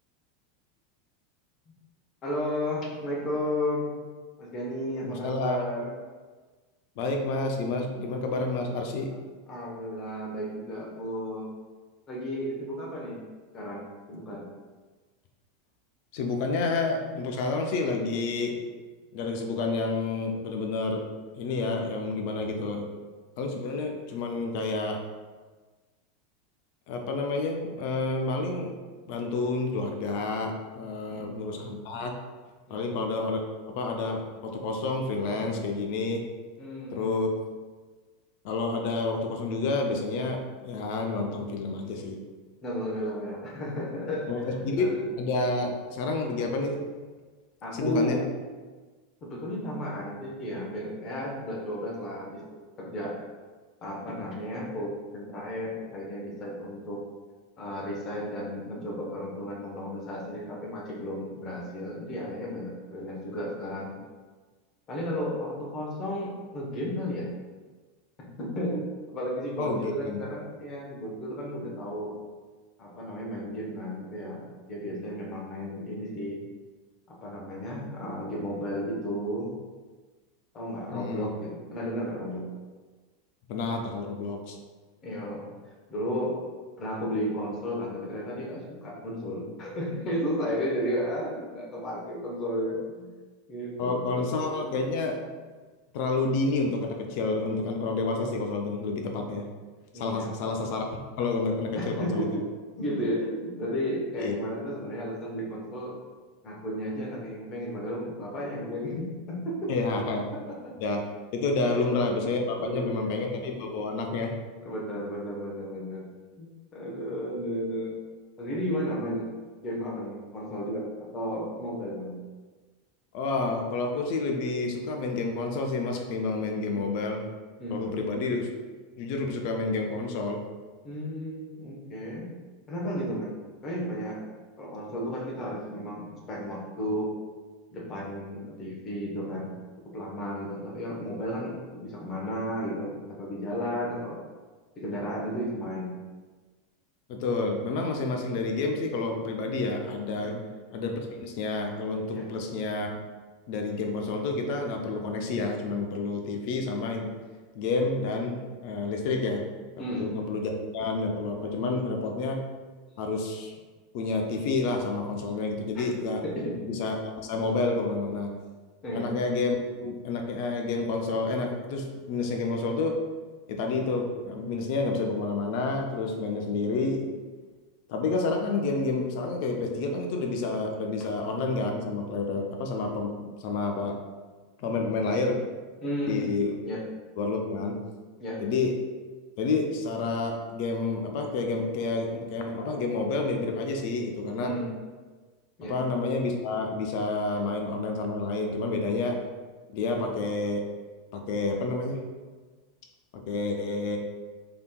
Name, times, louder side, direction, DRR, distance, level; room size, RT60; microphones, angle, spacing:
voice 1, 2.2-3.9 4.4-5.9 9.5-11.5 12.1-13.2 13.5-14.5 31.1-31.3 32.7-32.8 36.6-37.1 42.6-45.1 47.6-48.3 49.2-52.4 52.8-53.2 53.8-57.0 57.6-64.0 64.9-67.3 68.4-68.8 69.1-72.1 72.8-76.4 77.1-79.5 80.5-82.5 85.0-85.5 85.9-86.4 86.8-93.1 93.5-94.3 99.9-100.3 101.8-102.4 102.8-105.9 106.4-109.7 110.5-110.8 111.7-112.2 112.4-113.2 114.6-116.1 116.4-118.0 118.4-119.3 119.6-120.8 121.1-122.2 127.6-128.0 130.8-132.3 132.7-133.3 133.6-134.2 134.6-137.1 137.7-139.5 139.9-144.2 144.8-146.0 150.2-150.4 152.1-152.3 159.8-160.1 165.7-165.9 166.2-166.6 168.8-169.1 185.8-186.3 186.6-186.8 188.2-188.4 194.4-194.7 195.6-195.8, equal, 35° left, -3 dB, 0.9 m, -33 dB
voice 2, 5.0-5.7 7.0-9.1 16.1-18.6 19.1-21.1 21.3-22.9 23.4-25.0 26.9-28.7 29.1-32.2 32.7-36.2 36.9-37.3 38.4-42.2 44.3-44.9 45.2-46.8 47.7-48.2 69.6-70.2 80.9-81.3 83.5-84.6 93.8-95.2 95.9-99.5 99.9-102.4 104.2-104.4 109.7-110.3 110.8-111.1 111.3-114.4 123.1-127.3 127.7-128.5 129.0-130.4 147.1-150.4 150.7-153.0 153.5-157.1 157.5-159.4 159.9-162.4 163.0-163.5 163.9-167.0 167.2-168.3 168.9-173.0 173.5-177.1 177.9-184.0 184.6-185.4 186.0-186.5 187.2-187.8 188.4-188.7 189.4-194.5 195.6-199.2 199.7-200.6 201.1-202.0 203.1-204.0, left 3 dB, 55° left, 3 dB, 0.4 m, -29 dB
3.3 x 2.8 x 2.2 m, 1.4 s
figure-of-eight pair, 85°, 0 cm